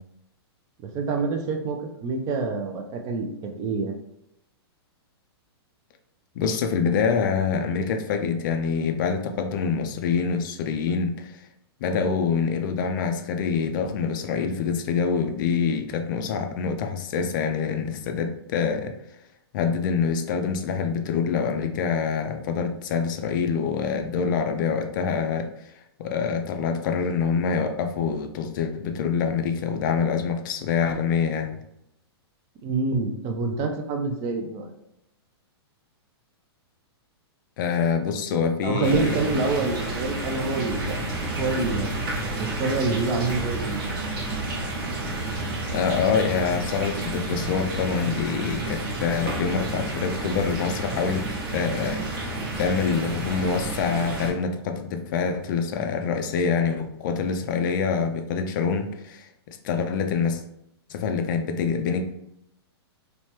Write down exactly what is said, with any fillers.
بس انت عامة شايف موقف امريكا وقتها كان كان ايه يعني؟ بص، في البداية أمريكا اتفاجئت يعني بعد تقدم المصريين والسوريين بدأوا ينقلوا دعم عسكري ضخم لإسرائيل في جسر جوي، ودي كانت نقطة نقطة حساسة يعني لأن السادات آه، هدد إنه يستخدم سلاح البترول لو أمريكا فضلت تساعد إسرائيل. والدول العربية وقتها آه، طلعت قرار إن هما يوقفوا تصدير البترول لأمريكا، وده عمل أزمة اقتصادية عالمية يعني. امم طب وانتهت الحرب ازاي دلوقتي؟ آه، بص هو في او خلينا نتكلم الاول، اسرائيل هل هو ال... هو ال... الثوره اللي بيقولوا عليها ثوره ايه؟ اه آه، يا ثورة الدكتور طبعا دي كانت آه، في يوم أربعة عشر أكتوبر مصر حاولت آه، تعمل هجوم موسع خارج نطاقات الدفاع الإس- الرئيسية يعني. والقوات الإسرائيلية بقيادة شارون استغلت المسافة اللي كانت بتج- بين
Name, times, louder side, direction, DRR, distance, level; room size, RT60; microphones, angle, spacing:
voice 1, 0.8-3.9 32.6-34.7 38.6-41.9 42.4-43.8, right 3 dB, 25° right, 4 dB, 0.4 m, -27 dB
voice 2, 6.4-11.5 11.8-18.9 19.5-31.6 37.6-39.3 45.7-51.2 51.5-52.3 52.6-60.4 60.9-62.0, left 6 dB, 50° left, 6 dB, 0.4 m, -26 dB
sound 1, 38.8-54.3, right 2 dB, 55° right, 0.9 m, -30 dB
3.2 x 2.1 x 2.9 m, 0.79 s
hypercardioid pair, 145°, 14 cm